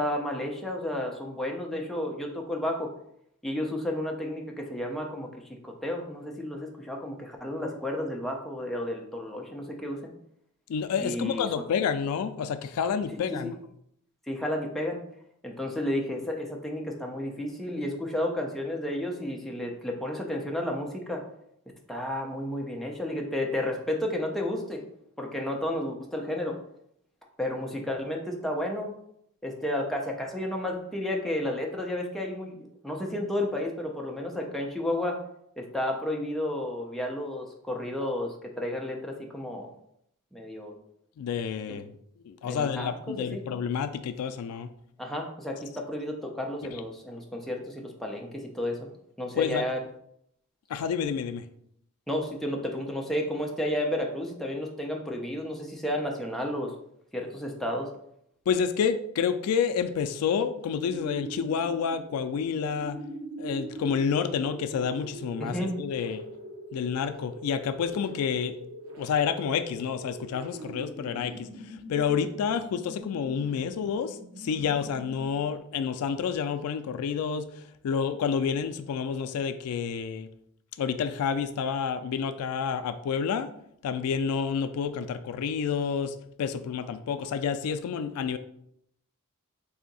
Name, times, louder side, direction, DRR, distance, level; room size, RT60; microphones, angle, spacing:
voice 1, 0.0-2.9 3.4-10.1 11.0-11.6 13.1-13.5 14.3-15.0 15.4-21.2 21.9-24.8 25.2-26.6 27.4-28.9 29.4-35.2 35.6-39.7 40.3-40.8 41.7-41.8 42.4-43.5 45.0-48.9 49.2-49.8 52.1-56.7 57.1-57.9 65.4-65.8, left 1 dB, ahead, 0 dB, 0.5 m, -32 dB
voice 2, 10.7-13.5 41.2-41.9 42.3-44.7 49.4-49.6 50.7-51.4 58.5-63.0 63.4-66.2 66.7-68.6 69.0-71.5 71.9-80.3 80.8-83.5 83.8-88.4, left 6 dB, 85° left, 10 dB, 0.3 m, -29 dB
sound 1, 60.7-75.6, right 1 dB, 90° right, 0.7 m, -43 dB
3.4 x 2.7 x 3.9 m, 0.73 s
head